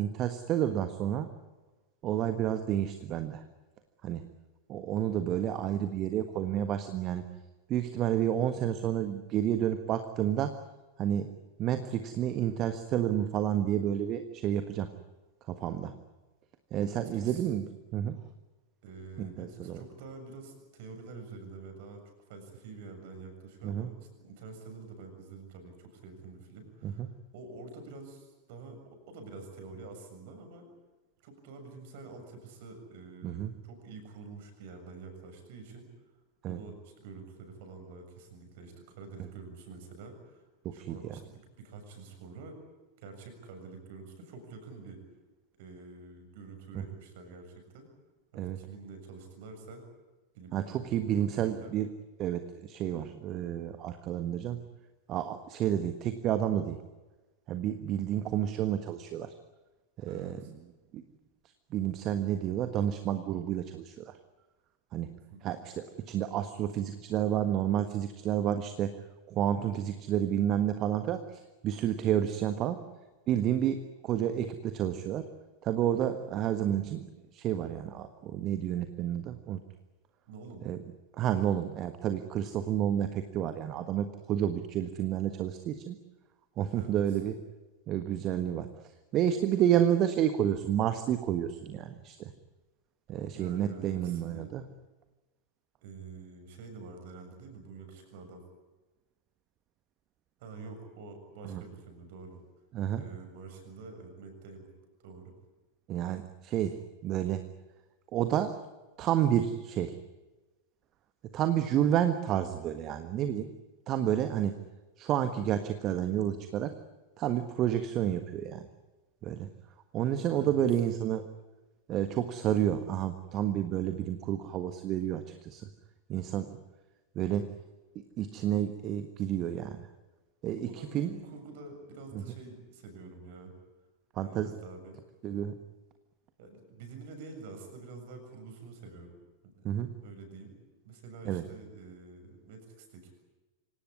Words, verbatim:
Interstellar'dan sonra olay biraz değişti bende. Hani onu da böyle ayrı bir yere koymaya başladım. Yani büyük ihtimalle bir on sene sonra geriye dönüp baktığımda hani Matrix mi Interstellar mı falan diye böyle bir şey yapacağım kafamda. Ee, sen izledin mi? Hı hı. Ee, Interstellar. Çok daha biraz teoriler üzerinde ve daha çok felsefi bir yerden yaklaşıyor. Hı hı. Interstellar'ı da ben izledim tabii, çok sevdiğim bir film. Hı hı. O orada biraz daha, o da biraz teori aslında ama çok daha bilimsel altyapısı e, hı hı. çok iyi kurulmuş bir yerden yaklaştığı için evet. O işte görüntüleri falan da kesinlikle, işte kara delik evet. görüntüsü mesela çok iyi ya. Işte birkaç yıl sonra gerçek kara delik görüntüsüne çok yakın bir e, görüntü üretmişler gerçekten. Yani evet. Kiminle çalıştılarsa ha, çok iyi bilimsel bir evet şey var e, arkalarında can. Aa, şey de değil, tek bir adam da değil. Yani bir bildiğin komisyonla çalışıyorlar. Ee, bilimsel ne diyorlar? Danışman grubuyla çalışıyorlar. Hani her işte içinde astrofizikçiler var, normal fizikçiler var, işte kuantum fizikçileri bilmem ne falan filan. Bir sürü teorisyen falan. Bildiğin bir koca ekiple çalışıyorlar. Tabii orada her zaman için şey var yani. O neydi yönetmenin adı? Unuttum. Ee, ha Nolan. Yani, tabii Christopher Nolan efekti var yani. Adam hep koca bütçeli filmlerle çalıştığı için onun da öyle bir e, güzelliği var. Ve işte bir de yanına da şey koyuyorsun. Marslı'yı koyuyorsun yani işte. Ee, şey evet, Matt Damon'ın oynadı. Ee, şey de vardı herhalde değil mi? Bu yakışıklı adam. Ha yok, o başka bir filmdi, doğru. Ee, Martian'da Matt Damon, doğru. Yani şey böyle o da tam bir şey. Tam bir Jules Verne tarzı böyle yani, ne bileyim. Tam böyle hani şu anki gerçeklerden yola çıkarak tam bir projeksiyon yapıyor yani. Böyle. Onun için o da böyle insanı e, çok sarıyor. Aha, tam bir böyle bilim kurgu havası veriyor açıkçası. İnsan böyle içine e, giriyor yani. E, iki film. Bilim kurguda biraz da şey seviyorum ya. Fantezi. Yani, bilimine değil de aslında biraz daha kurgusunu seviyorum. Hı hı. Öyle diyeyim. Mesela evet. işte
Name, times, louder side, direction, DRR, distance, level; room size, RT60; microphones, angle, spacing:
voice 1, 0.0-1.3 2.0-3.4 4.0-4.3 4.7-7.3 7.7-10.5 11.0-11.3 11.6-14.9 15.5-15.9 16.7-17.6 17.9-18.2 19.2-19.8 23.6-23.9 26.8-27.1 33.2-33.5 36.4-36.6 40.6-41.0 48.4-48.6 50.5-51.9 52.2-54.6 55.1-56.8 57.5-59.3 60.0-60.4 60.9-61.0 61.7-64.1 64.9-65.1 65.4-69.0 69.3-72.8 73.3-75.3 75.6-79.6 80.6-80.8 81.2-86.0 86.6-87.3 87.9-88.7 89.1-92.3 93.1-94.6 101.5-101.6 102.7-103.0 105.9-107.4 108.1-108.6 109.0-110.0 111.3-113.5 113.9-114.6 115.0-116.8 117.2-118.6 119.2-119.5 119.9-121.2 121.9-125.7 126.1-126.6 127.1-127.5 128.2-129.8 130.4-131.1 134.1-134.5 135.2-135.5 139.6-139.9 141.2-141.4, right 10 dB, 35° right, 9 dB, 1.5 m, -30 dB
voice 2, 16.8-17.5 18.8-27.1 27.3-30.7 31.2-35.9 36.5-40.4 40.7-42.6 43.0-45.0 45.6-47.9 48.3-49.8 50.3-51.7 60.1-60.5 65.3-65.4 80.3-80.7 86.7-87.2 93.3-94.5 95.8-98.4 100.4-102.4 103.0-104.7 105.0-105.3 120.3-120.6 130.6-133.5 134.2-135.0 136.4-139.1 139.4-139.7 140.0-140.6 140.8-143.1, right 4 dB, 50° right, 6 dB, 7.1 m, -47 dB
26.0 x 18.0 x 9.9 m, 1.2 s
figure-of-eight pair, 90°, 0 cm